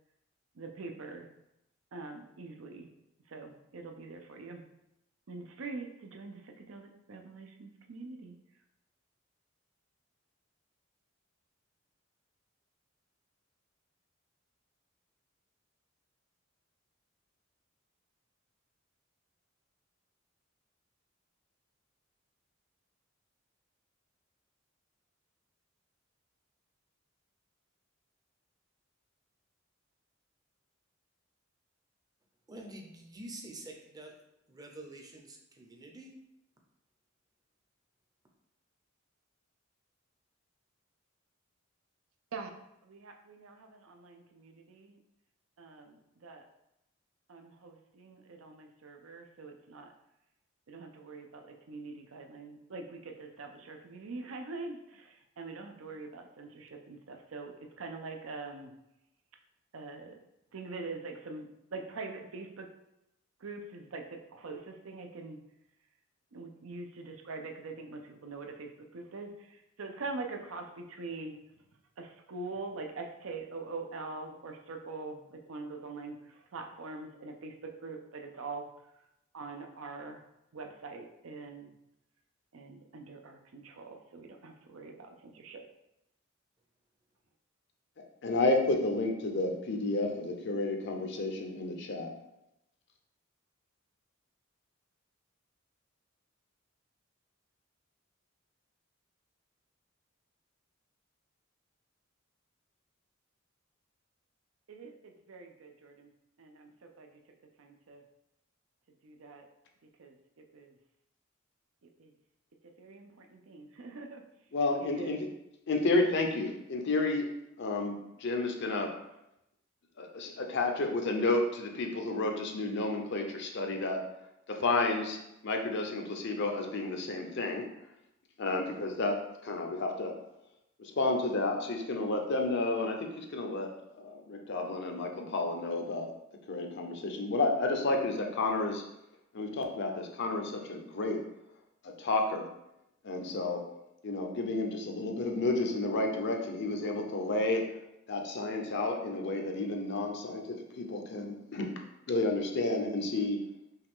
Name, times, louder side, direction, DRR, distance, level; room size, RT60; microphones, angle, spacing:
voice 1, 0.5-1.3 1.9-2.9 3.3-4.6 5.3-8.3 42.3-42.5 42.8-45.0 45.6-46.4 47.3-49.9 50.7-58.7 59.7-60.2 60.5-62.7 63.4-65.4 66.3-71.4 72.0-78.7 79.3-80.2 80.5-81.7 82.5-85.6 104.7-106.1 106.4-107.2 107.6-108.0 109.0-109.5 110.0-110.7 111.8-112.1 112.6-114.2 114.7-115.2, right 3 dB, 80° right, 4 dB, 0.6 m, -44 dB
voice 2, 32.5-34.1 34.5-36.1, right 1 dB, 20° right, 1 dB, 0.6 m, -47 dB
voice 3, 88.2-92.1 114.5-115.2 115.7-117.3 117.6-118.9 120.0-124.0 124.5-125.2 125.4-127.6 128.4-130.1 130.8-136.1 136.5-138.8 139.3-141.2 142.0-142.5 143.0-143.6 144.0-147.6 148.1-151.7 152.1-153.4, left 2 dB, 60° left, 3 dB, 0.6 m, -31 dB
5.5 x 2.4 x 3.6 m, 0.85 s
head